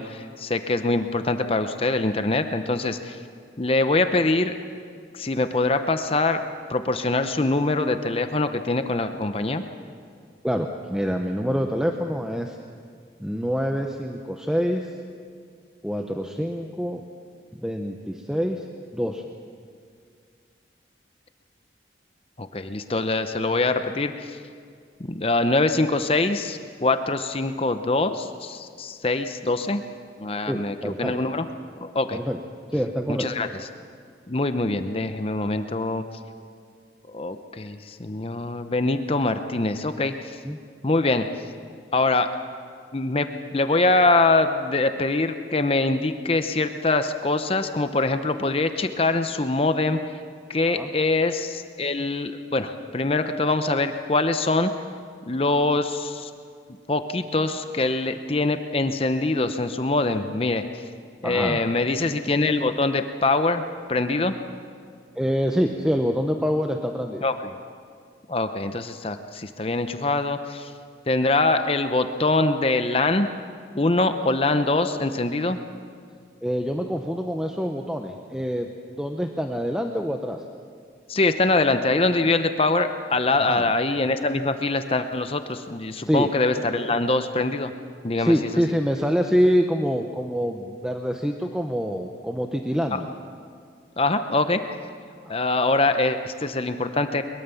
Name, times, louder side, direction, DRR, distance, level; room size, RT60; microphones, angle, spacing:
voice 1, 0.0-3.2 3.6-4.5 5.1-6.4 6.7-9.6 22.4-24.4 25.1-29.8 30.2-31.5 31.8-32.2 33.1-33.5 34.3-36.0 37.1-40.4 40.8-41.3 41.9-42.3 42.9-50.0 50.5-54.7 55.3-56.3 56.9-60.6 61.2-63.6 63.9-64.4 67.2-67.6 68.3-70.7 71.1-73.3 73.7-75.6 81.1-87.7 88.0-88.3 92.9-93.0 94.0-94.6 95.3-97.2, left 2 dB, 30° left, 8 dB, 0.8 m, -23 dB
voice 2, 10.4-12.6 13.2-14.9 15.8-17.0 17.6-18.7 18.9-19.3 30.5-31.2 32.1-32.4 32.7-33.3 40.4-40.6 50.7-50.9 61.2-61.6 65.2-67.2 76.4-78.7 79.0-80.4 83.3-83.7 86.0-86.3 88.2-93.1, equal, 5° right, 3 dB, 0.8 m, -26 dB
22.0 x 22.0 x 7.1 m, 2.2 s
head